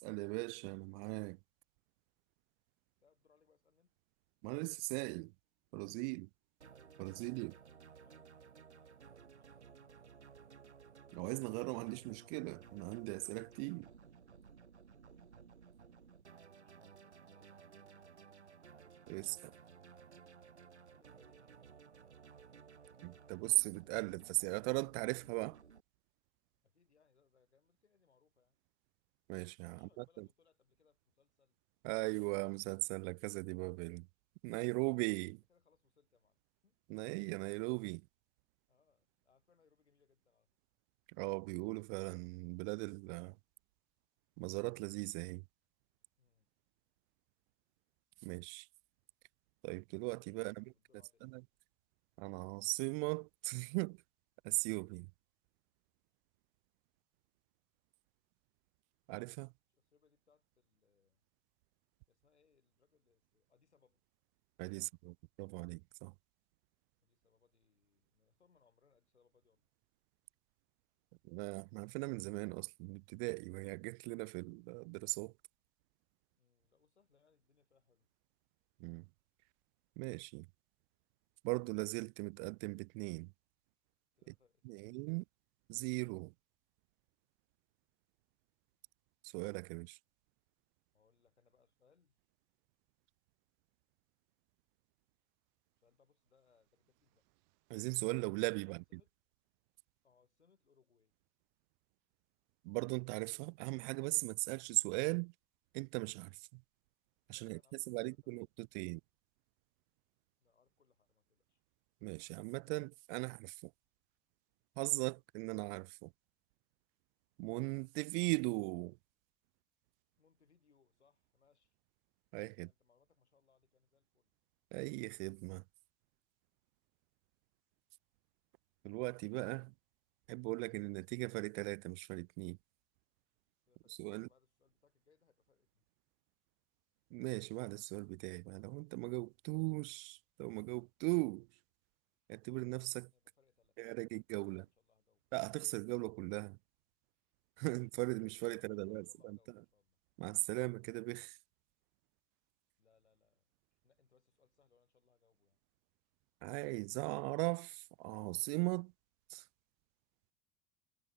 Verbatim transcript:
اسأل يا باشا، أنا معاك. لا الدور عليك بقى، اسألني انت. ما أنا لسه سائل. برازيل. برازيلي. لو عايز نغيره ما عنديش مشكلة، أنا عندي أسئلة كتير. اسأل. أنت بص بتقلب، بس يا ترى أنت عارفها بقى؟ اكيد يعني، ده ده كان الدنيا دي معروفة يعني. ماشي يا عم. خلي بالك وطلعت قبل كده في مسلسل. أيوة، مسلسل لا كذا دي بابل. نيروبي. انت كده خلاص وصلت يا معلم. نيا نيروبي. اه. عارفين نيروبي جميلة جدا على فكرة. اه بيقولوا فعلا. بلاد المزارات لذيذة اهي. مم. ماشي. طيب دلوقتي بقى أنا ممكن الدور عليك. أسألك عن عاصمة أثيوبيا. عارفها؟ مش اثيوبيا دي بتاعت ال... اسمها ايه الراجل اللي في اديس ابابا. أديس أبابا، برافو عليك صح. اديس ابابا دي يعتبر من عمرنا اديس ابابا دي والله. لا احنا عارفينها من زمان أصلا، من ابتدائي وهي جت لنا في الدراسات. مم. لا وسهلة يعني، الدنيا فيها حلو. مم. ماشي. برضه لازلت متقدم باتنين. كده فرق اتنين. اتنين زيرو. سؤالك يا باشا. اقول لك انا بقى السؤال. السؤال بقى، بص ده ده ده تقيل بقى. عايزين سؤال لولبي بعد كده. عاصمة عاصمة الأوروجواي. برضه أنت عارفها، أهم حاجة بس ما تسألش سؤال أنت مش عارفه، لا عشان لا، أنا عارف هيتحسب كل عليك حاجة. بنقطتين. لا عارف كل حاجة، ما تقلقش. ماشي عامة أنا عارفه. حظك إن أنا عارفه. مونتفيدو. مونتفيديو صح، ماشي. أي لا خدمة. انت معلوماتك ما شاء الله عليك يعني زي الفل. أي خدمة. دلوقتي بقى أحب أقول لك إن النتيجة فرق تلاتة مش فرق اتنين. كده فرق اتنين، سؤال. بعد السؤال بتاعك الجاي ده هيبقى فرق اتنين. ماشي، بعد السؤال بتاعي بقى لو أنت ما جاوبتوش، لو ما جاوبتوش اعتبر نفسك هيبقى فرق تلاتة. خارج الجولة. ان شاء الله هجاوب. لا هتخسر الجولة كلها. فرق مش فرق تلاتة ان شاء بس، الله ده هجاوب أنت ان شاء الله. مع السلامة كده بخ. لا لا لا. لا انت بس سؤال سهل وانا ان شاء الله هجاوبه يعني. عايز أعرف عاصمة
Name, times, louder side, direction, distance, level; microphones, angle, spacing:
voice 1, 0.0-1.4 4.4-5.3 5.7-6.3 7.0-7.6 11.1-13.9 19.1-19.5 23.0-25.6 29.3-30.3 31.8-34.1 34.4-35.4 36.9-38.0 41.2-43.4 44.4-45.4 48.2-48.7 49.6-50.6 51.2-51.4 52.2-54.0 54.4-55.1 59.1-59.5 64.6-66.1 71.2-75.3 78.8-79.1 80.0-80.5 81.4-83.3 84.7-85.2 85.7-86.3 89.2-90.0 97.7-99.0 102.6-105.3 105.7-106.6 107.3-107.6 107.9-109.0 112.0-113.7 114.8-116.1 117.4-119.0 122.3-122.7 124.7-125.6 128.8-129.7 130.3-132.6 133.9-134.3 137.1-141.5 142.3-143.1 143.8-144.6 145.3-146.6 147.6-149.4 150.2-151.4 156.4-158.9 159.3-159.4, right 35 dB, 60° right, 0.7 m, -39 dB
voice 2, 3.0-3.9 7.9-10.3 15.9-18.3 20.7-21.6 26.6-28.6 29.6-31.6 34.8-36.8 38.7-40.5 46.2-46.5 50.3-51.4 59.7-61.2 62.1-64.0 64.8-65.0 67.0-69.7 76.4-78.1 84.2-85.1 90.9-92.2 95.8-97.3 98.6-99.1 100.0-101.1 107.3-108.5 110.4-111.6 120.2-121.8 122.5-124.3 133.7-135.9 143.1-143.8 144.3-145.2 147.7-148.1 148.5-150.0 152.8-155.6, left 6 dB, 85° left, 5.9 m, -74 dB
sound 1, 6.6-25.8, right 6 dB, 85° right, 4.6 m, -58 dB
figure-of-eight pair, 65°, 33 cm